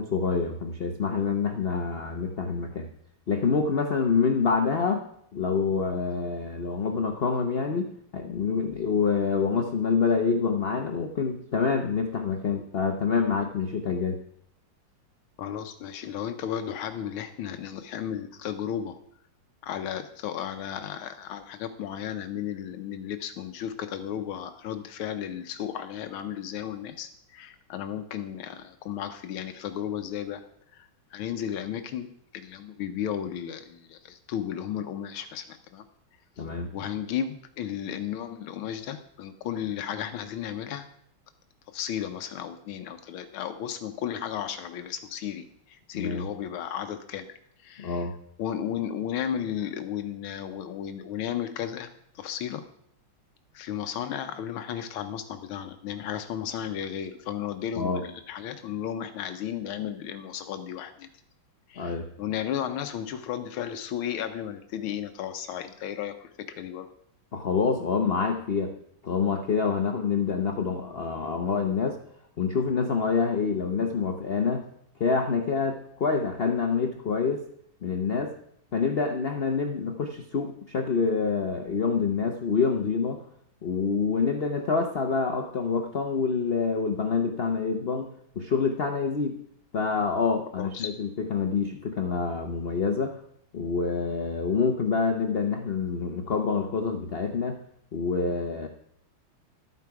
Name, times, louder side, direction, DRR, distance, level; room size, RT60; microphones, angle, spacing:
voice 1, 0.0-2.9 3.3-14.2 36.4-36.7 45.9-46.2 47.8-48.1 57.8-58.0 61.8-62.1 67.3-68.7 69.0-72.0 72.4-74.7 75.0-77.5 77.8-78.3 78.7-83.2 83.6-89.4 89.7-93.2 93.5-97.6 97.9-98.7, left 5 dB, 70° left, 4 dB, 0.5 m, -27 dB
voice 2, 15.4-19.0 19.6-30.4 30.7-32.1 32.3-35.8 36.7-40.9 41.7-48.1 48.4-51.9 52.1-52.6 53.5-61.1 61.7-66.9 90.6-90.9, left 9 dB, 85° left, 8 dB, 1.6 m, -34 dB
12.5 x 9.4 x 4.8 m, 0.70 s
omnidirectional pair, 2.2 m